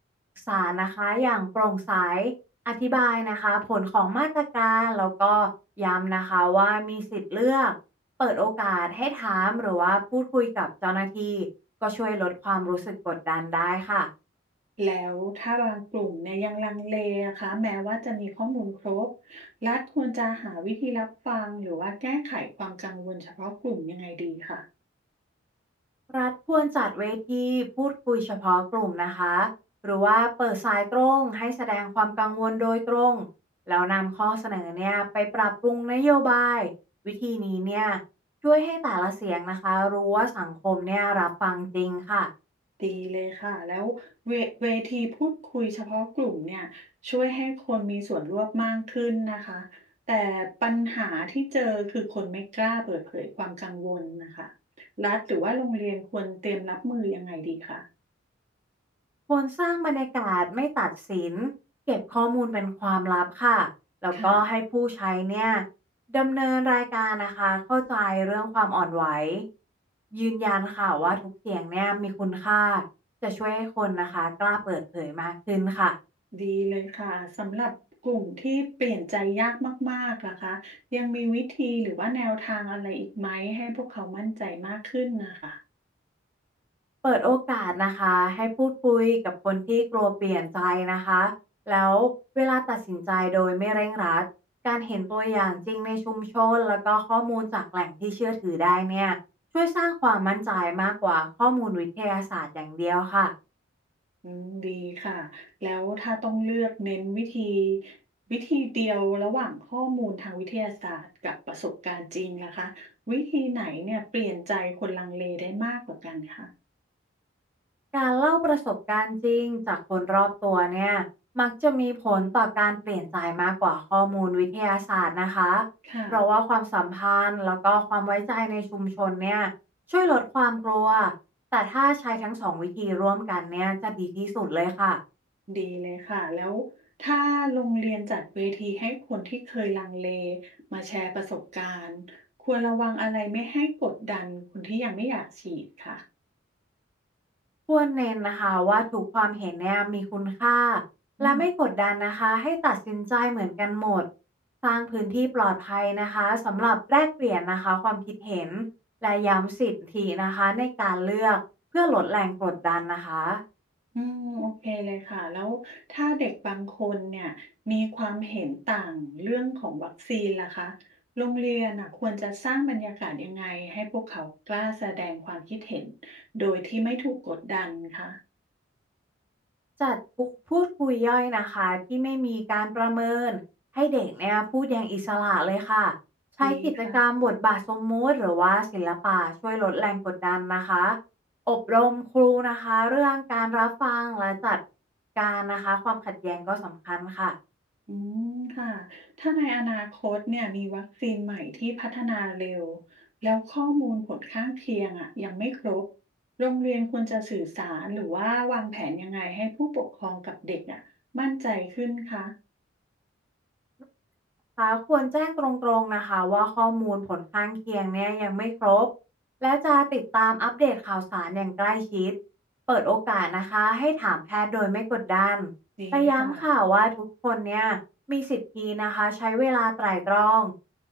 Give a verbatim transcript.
ษานะคะอย่างโปร่งใสอธิบายนะคะผลของมาตรการแล้วก็ย้ำนะคะว่ามีสิทธิ์เลือกเปิดโอกาสให้ถามหรือว่าพูดคุยกับเจ้าหน้าที่ก็ช่วยลดความรู้สึกกดดันได้ค่ะ แล้วถ้าบางกลุ่มเนี่ยยังลังเลอะคะแม้ว่าจะมีข้อมูลครบรัฐควรจะหาวิธีรับฟังหรือว่าแก้ไขความกังวลเฉพาะกลุ่มยังไงดีค่ะรัฐควรจัดเวทีพูดคุยเฉพาะกลุ่มนะคะหรือว่าเปิดสายตรงให้แสดงความกังวลโดยตรงแล้วนำข้อเสนอเนี่ยไปปรับปรุงนโยบายวิธีนี้เนี่ยช่วยให้แต่ละเสียงนะคะรู้ว่าสังคมเนี่ยรับฟังจริงค่ะ ดีเลยค่ะแล้วเวเวทีพูดคุยเฉพาะกลุ่มเนี่ยช่วยให้คนมีส่วนร่วมมากขึ้นนะคะแต่ปัญหาที่เจอคือคนไม่กล้าเปิดเผยความกังวลนะคะรัฐหรือว่าโรงเรียนควรเตรียมรับมือยังไงดีคะควรสร้างบรรยากาศไม่ตัดสินเก็บข้อมูลเป็นความลับค่ะแล้วก็ค่ะให้ผู้ใช้เนี่ยดำเนินรายการนะคะเข้าใจเรื่องความอ่อนไหวยืนยันค่ะว่าทุกเสียงเนี่ยมีคุณค่าจะช่วยให้คนนะคะกล้าเปิดเผยมากขึ้นค่ะ ดีเลยค่ะสำหรับกลุ่มที่เปลี่ยนใจยากมากๆล่ะคะยังมีวิธีหรือว่าแนวทางอะไรอีกไหมให้พวกเขามั่นใจมากขึ้นนะคะเปิดโอกาสนะคะให้พูดคุยกับคนที่กลัวเปลี่ยนใจนะคะแล้วเวลาตัดสินใจโดยไม่เร่งรัดการเห็นตัวอย่างจริงในชุมชนแล้วก็ข้อมูลจากแหล่งที่เชื่อถือได้เนี่ยช่วยสร้างความมั่นใจมากกว่าข้อมูลวิทยาศาสตร์อย่างเดียวค่ะ อืมดีค่ะแล้วถ้าต้องเลือกเน้นวิธีวิธีเดียวระหว่างข้อมูลทางวิทยาศาสตร์กับประสบการณ์จริงนะคะวิธีไหนเนี่ยเปลี่ยนใจคนลังเลได้มากกว่ากันคะการเล่าประสบการณ์จริงจากคนรอบตัวเนี่ยมักจะมีผลต่อการเปลี่ยนใจมากกว่าข้อมูลวิทยาศาสตร์นะคะค่ะเพราะว่าความสัมพันธ์แล้วก็ความไว้ใจในชุมชนเนี่ยช่วยลดความกลัวแต่ถ้าใช้ทั้งสองวิธีร่วมกันเนี่ยจะดีที่สุดเลยค่ะ ดีเลยค่ะแล้วถ้าโรงเรียนจัดเวทีให้คนที่เคยลังเลมาแชร์ประสบการณ์ควรระวังอะไรไม่ให้กดดันคนที่ยังไม่อยากฉีดค่ะควรเน้นนะคะว่าทุกความเห็นเนี่ยมีคุณค่าอืม และไม่กดดันนะคะให้ตัดสินใจเหมือนกันหมดสร้างพื้นที่ปลอดภัยนะคะสำหรับแลกเปลี่ยนนะคะความคิดเห็นและย้ำสิทธินะคะในการเลือกเพื่อลดแรงกดดันนะคะ อืมโอเคเลยค่ะแล้วถ้าเด็กบางคนเนี่ยมีความเห็นต่างเรื่องของวัคซีนล่ะคะโรงเรียนน่ะควรจะสร้างบรรยากาศยังไงให้พวกเขากล้าแสดงความคิดเห็นโดยที่ไม่ถูกกดดันคะจัดพูดคุยย่อยนะคะที่ไม่มีการประเมินให้เด็กเนี่ยพูดอย่างอิสระเลยค่ะใช้ดีกิจค่ะกรรมบทบาทสมมุติหรือว่าศิลปะช่วยลดแรงกดดันนะคะอบรมครูนะคะเรื่องการรับฟังและจัดการนะคะความขัดแย้งก็สำคัญค่ะ อืมค่ะถ้าในอนาคตเนี่ยมีวัคซีนใหม่ที่พัฒนาเร็วแล้วข้อมูลผลข้างเคียงอะยังไม่ครบโรงเรียนควรจะสื่อสารหรือว่าวางแผนยังไงให้ผู้ปกครองกับเด็กอะมั่นใจขึ้นคะ คะควรแจ้งตรงๆนะคะว่าข้อมูลผลข้างเคียงเนี่ยยังไม่ครบและจะติดตามอัปเดตข่าวสารอย่างใกล้ชิดเปิดโอกาสนะคะให้ถามแพทย์โดยไม่กดดันดีแต่ค่ะย้ำค่ะว่าทุกคนเนี่ยมีสิทธินะคะใช้เวลาไตร่ตรอง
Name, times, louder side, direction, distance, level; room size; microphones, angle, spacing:
voice 1, 0.5-2.3 2.7-5.5 5.8-7.7 8.2-11.5 11.8-14.1 26.1-29.5 29.8-33.3 33.7-36.7 37.1-38.0 38.4-42.3 59.3-61.5 61.9-63.7 64.0-65.6 66.1-69.4 70.1-71.2 71.4-72.8 73.2-75.9 87.0-89.2 89.4-91.3 91.7-92.1 92.4-94.2 94.6-99.2 99.5-103.3 117.9-121.0 121.4-125.6 126.1-129.5 129.9-131.1 131.5-135.0 147.7-150.8 151.2-154.0 154.6-158.6 159.0-161.4 161.7-163.4 179.8-183.4 183.7-185.9 186.4-191.0 191.5-194.6 195.2-197.3 214.6-218.9 219.4-222.1 222.7-225.5 225.9-227.8 228.1-230.5, right 1 dB, 10° right, 1.7 m, -25 dB
voice 2, 14.8-24.6 42.8-49.6 50.1-54.5 54.8-57.8 64.1-64.4 76.3-77.7 78.0-85.6 104.2-108.0 108.3-116.5 125.9-126.2 135.5-136.6 137.0-146.0 151.2-151.4 163.9-170.7 171.2-178.2 186.4-187.0 197.9-202.8 203.2-205.8 206.4-210.8 211.1-212.3 225.8-226.4, right 1 dB, 40° right, 2.4 m, -30 dB
7.0 x 4.3 x 3.2 m
head